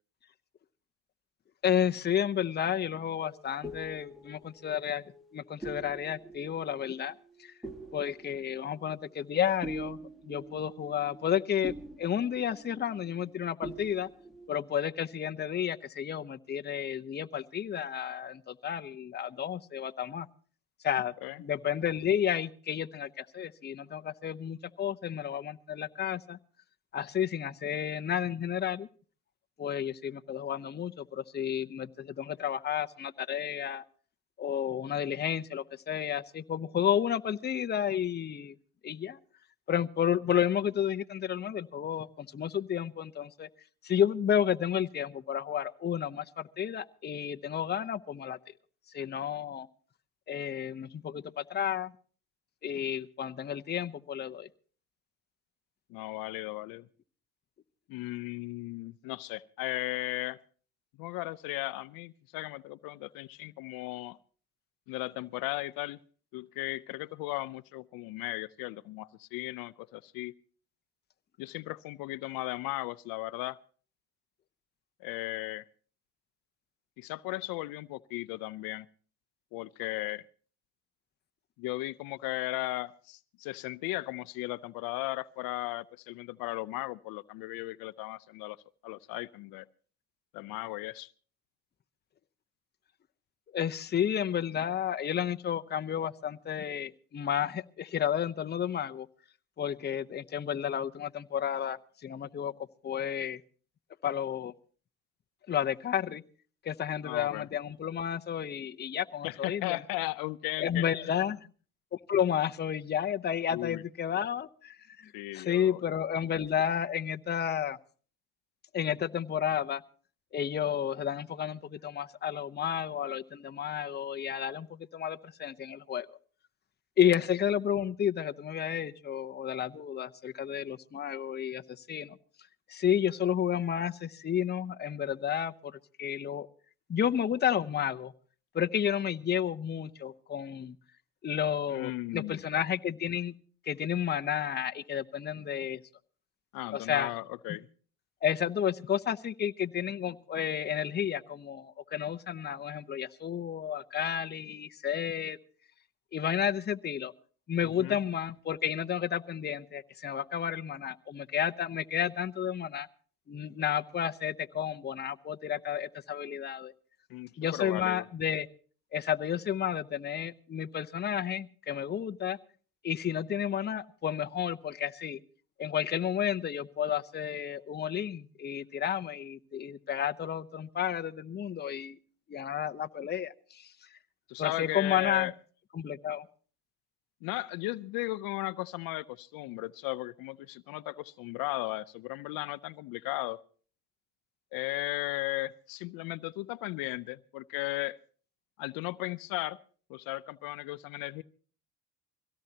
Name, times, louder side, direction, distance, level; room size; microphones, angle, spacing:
voice 1, 1.6-5.0 5.3-7.1 7.4-7.5 7.9-10.0 10.2-14.1 14.5-20.3 20.8-21.1 21.4-26.4 26.9-28.9 29.6-33.8 34.4-38.6 38.8-39.2 39.7-43.5 43.8-48.4 48.9-49.7 50.3-51.9 52.6-54.5 93.5-99.1 99.6-102.5 102.8-103.4 104.0-104.5 105.5-106.2 106.6-109.8 110.6-111.4 111.9-117.8 118.7-119.8 120.3-126.1 127.0-132.2 132.7-136.5 136.9-138.1 138.5-140.8 141.2-143.3 143.7-145.8 146.7-147.1 148.2-155.4 156.1-157.1 157.5-162.9 163.3-166.7 167.4-168.5 168.9-172.4 172.8-175.2 175.6-182.0 182.3-183.9 184.4-185.3 185.7-186.3, left 9 dB, 30° left, 0.7 m, -31 dB
spooky piano, 3.2-13.4 13.6-14.5, right 2 dB, ahead, 1.8 m, -45 dB
voice 2, 55.9-56.9 57.9-60.4 61.0-64.2 64.9-66.0 66.3-70.3 71.4-73.6 75.0-75.6 77.0-78.9 79.5-80.2 81.6-88.6 88.8-89.7 90.3-91.1 107.0-107.5 109.2-110.8 113.5-113.8 115.1-115.8 141.7-142.4 146.5-147.7 157.6-158.0 167.1-168.1 184.3-185.3 187.2-193.4 194.5-198.0 198.6-199.6 199.9-201.2, left 20 dB, 80° left, 0.7 m, -36 dB
23.0 x 17.0 x 2.9 m
cardioid pair, 105°, 34 cm